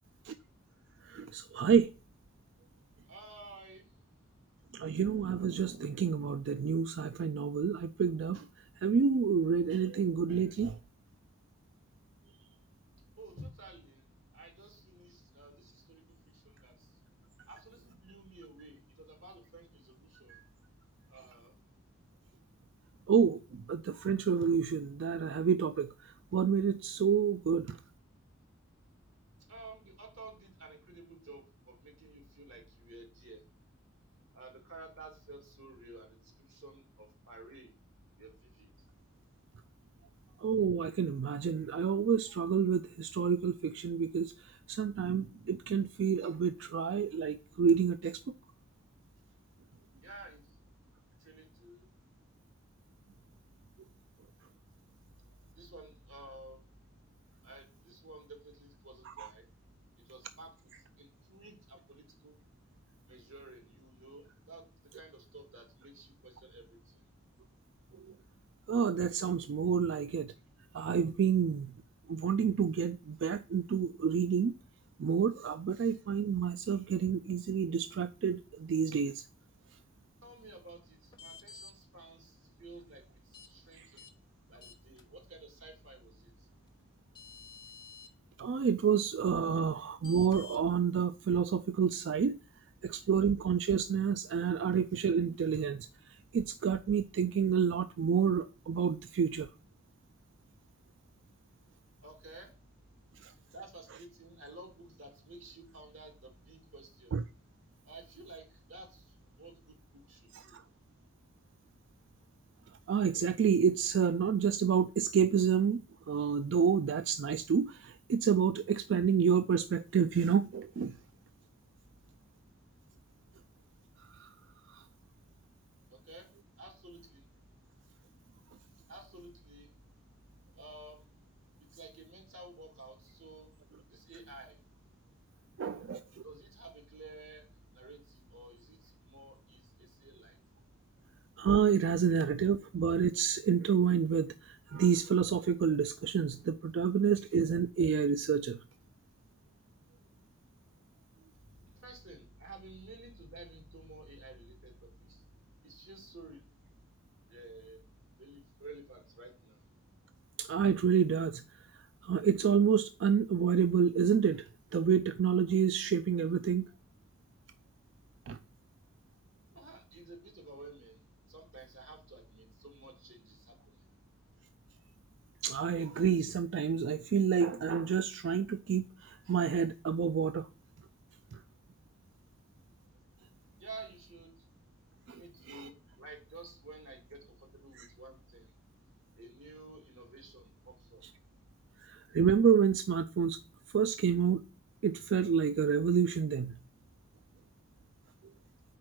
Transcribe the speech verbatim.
So, hi. Uh, you know, I was just thinking about that new sci fi novel I picked up. Have you read anything good lately? Oh, totally. I just finished uh, this historical fiction that absolutely blew me away. It was about the French Revolution. Uh, Oh, but the French Revolution, that a heavy topic. What made it so good? um, the author did an incredible job of making you feel like you were there. Uh, the characters felt so real, and the description of Paris were vivid. Oh, I can imagine. I always struggle with historical fiction because sometimes it can feel a bit dry, like reading a textbook. Yeah, it, it really do. This one, uh, I, this one definitely wasn't dry. It was packed with intrigue and political measuring. You know, that's the kind of stuff that makes you question everything. Oh, that sounds more like it. I've been wanting to get back into reading more, uh, but I find myself getting easily distracted these days. Tell me about it. My attention spans feels like it's shrinking by the day. What kind of sci-fi was it? Uh, it was uh, more on the philosophical side, exploring consciousness and artificial intelligence. It's got me thinking a lot more about the future. Okay, that's fascinating. I love books that makes you ponder the big question. I feel like that's what good books should do. Ah, exactly. It's uh, not just about escapism, uh, though that's nice too. It's about expanding your perspective, you know. Okay, absolutely, absolutely. Um, it's like a mental workout. So this A I, does it have a clear narrative, or is it more is essay like? Uh, it has a narrative, but it's intertwined with these philosophical discussions. The protagonist is an A I researcher. Interesting. I have been meaning to dive into more A I related topics. It feels so re- uh, really relevant right now. Ah, it really does. Uh, it's almost unavoidable, isn't it? The way technology is shaping everything. Ah, it's a bit overwhelming. Sometimes I have to admit so much change is happening. I agree. Sometimes I feel like I'm just trying to keep my head above water. Yeah, you should. Me too. Like just when I get comfortable with one thing, a new innovation pops up. Remember when smartphones first came out? It felt like a revolution then.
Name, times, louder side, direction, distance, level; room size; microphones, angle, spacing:
voice 1, 1.0-1.9 4.7-8.5 8.8-10.8 20.3-20.4 23.1-25.9 26.3-27.8 40.4-44.3 44.7-48.2 59.1-59.3 68.7-70.3 70.7-71.8 72.1-74.5 75.0-79.2 83.8-83.9 88.4-92.4 92.8-95.9 96.3-99.5 103.2-103.3 107.1-107.2 110.3-110.6 112.9-115.8 116.1-121.0 124.2-124.3 135.6-136.0 141.4-148.6 160.4-161.4 162.0-166.7 168.3-168.4 175.4-180.5 181.3-181.4 185.1-185.2 185.5-185.7 191.8-193.4 193.7-194.4 194.8-196.6, right 7 dB, 65° right, 0.3 m, -29 dB
voice 2, 3.1-3.9 13.2-14.0 14.3-16.0 16.5-16.7 17.5-20.4 21.1-21.5 29.5-33.4 34.3-37.7 38.2-38.7 50.0-50.4 51.2-51.9 55.6-56.6 57.4-59.4 60.1-60.5 61.0-62.4 63.0-64.7 64.9-66.7 80.2-83.0 83.3-84.1 84.5-86.3 102.0-102.5 103.5-107.2 107.9-109.0 109.4-110.6 125.9-126.3 126.6-127.2 128.9-129.7 130.6-131.1 131.7-133.5 133.9-134.6 135.7-135.8 136.2-137.5 137.7-140.4 151.4-155.3 155.6-156.4 157.3-157.8 158.2-159.6 169.5-171.0 171.3-173.8 183.6-184.3 185.2-188.5 189.2-191.0, right 2 dB, 80° right, 2.3 m, -52 dB
sound 1, 81.1-81.7 83.3-83.5 84.0-84.1 84.6-85.0 86.7-86.8 87.1-88.1 90.0-90.6, left 5 dB, 20° left, 1.0 m, -50 dB
4.7 x 4.3 x 5.9 m
head